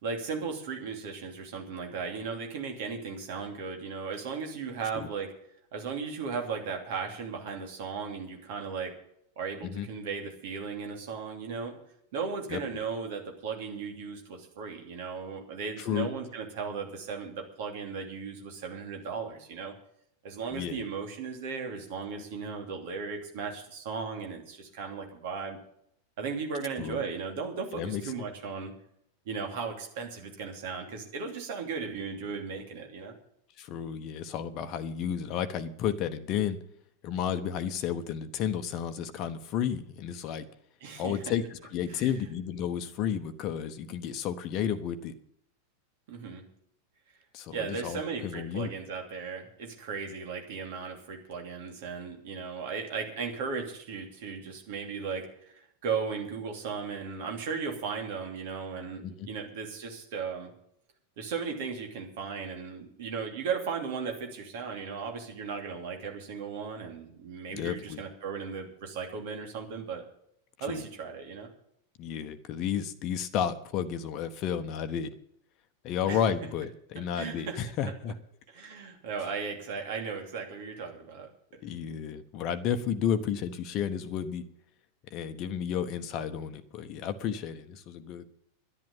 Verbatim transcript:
Like simple street musicians or something like that, you know, they can make anything sound good, you know, as long as you have, True. like as long as you have, like, that passion behind the song and you kinda, like, are able to Mhm. convey the feeling in a song, you know, no one's Yep. gonna know that the plugin you used was free, you know? They no True. one's gonna tell that the seven the plugin that you used was seven hundred dollars, you know? As long as the Yeah. emotion is there, as long as, you know, the lyrics match the song and it's just kinda like a vibe, I think people are gonna enjoy True. it, you know? Don't don't That focus makes too sense. much on, you know, how expensive it's gonna sound 'cause it'll just sound good if you enjoy making it, you know? True, yeah, it's all about how you use it. I like how you put that, and then it reminds me how you said with the Nintendo sounds, it's kinda free, and it's like, all it takes is creativity even though it's free because you can get so creative with it. Mhm. So it Yeah, just there's all so many depends free on you. plugins out there. It's crazy, like, the amount of free plugins and, you know, I I I encourage you to just maybe, like, go and Google some, and I'm sure you'll find them, you know, and, Mhm. you know, there's just, um there's so many things you can find and, you know, you gotta find the one that fits your sound, you know? Obviously, you're not gonna like every single one, and maybe you're just Definitely. gonna throw it in the recycle bin or something, but at least True. you tried it, you know? Yeah, 'cause these these stock plugins on F-L not it. They alright, but they not it. No, I exa I know exactly what you're talking about. Yeah, but I definitely do appreciate you sharing this with me and giving me your insight on it, but, yeah, I appreciate it. This was a good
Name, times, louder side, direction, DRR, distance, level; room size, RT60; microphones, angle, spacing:
voice 1, 0.0-5.3 5.7-8.9 9.4-11.8 12.1-19.7 20.2-25.6 26.2-28.7 29.2-33.1 40.8-41.3 41.9-42.1 46.1-46.4 47.5-60.5 61.2-70.0 70.6-71.5 76.1-76.2 76.9-77.6 78.5-81.3, right 5 dB, 50° right, 3 dB, 2.9 m, -36 dB
voice 2, 15.8-16.1 20.5-20.9 26.8-27.0 27.7-28.0 33.6-36.6 37.0-40.4 41.0-45.1 47.3-48.7 59.0-59.3 67.5-68.0 70.7-70.8 72.0-75.1 75.8-78.1 81.6-84.4 85.1-88.3, left 8 dB, 40° left, 8 dB, 1.1 m, -32 dB
11.0 x 10.5 x 7.3 m, 0.71 s
figure-of-eight pair, 90°, 0 cm